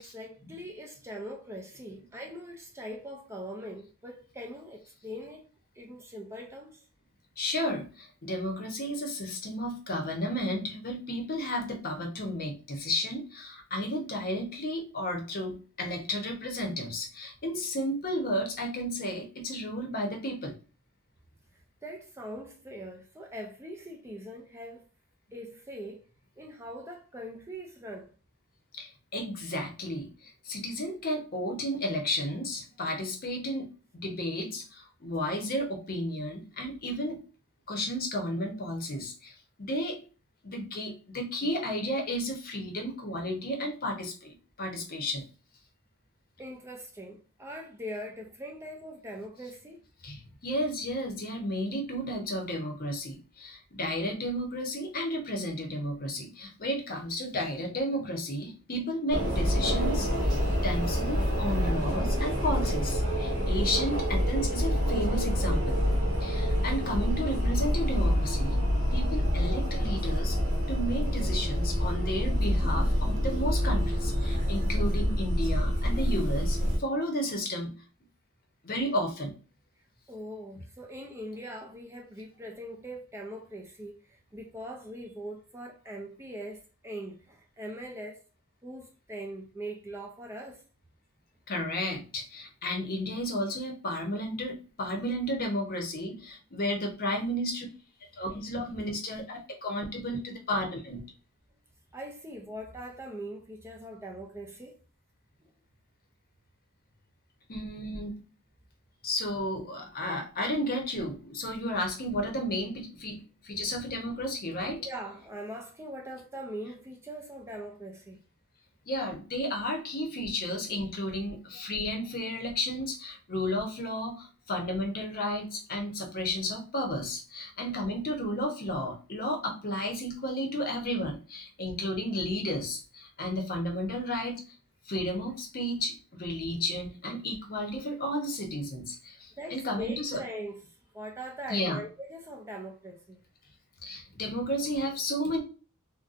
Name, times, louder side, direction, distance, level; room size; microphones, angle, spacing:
voice 1, 0.0-5.4 5.8-6.8 21.8-24.8 25.3-26.0 26.4-28.1 46.4-49.8 80.1-88.2 88.6-90.6 101.9-104.8 105.4-105.5 114.8-118.2 139.4-140.6 140.9-143.2, equal, 15° right, 0.4 m, -41 dB
voice 2, 7.4-20.5 28.7-33.7 34.0-37.2 37.7-40.0 40.4-45.2 50.0-60.1 60.6-65.8 66.2-68.6 68.9-70.4 70.7-77.7 78.6-79.3 91.5-97.7 98.2-101.0 107.5-108.2 109.0-114.9 118.9-134.4 134.9-140.2 141.5-141.8 143.8-145.4, equal, 45° left, 0.8 m, -33 dB
sound 1, 59.1-76.8, equal, 45° right, 1.7 m, -27 dB
4.0 x 2.2 x 2.4 m
head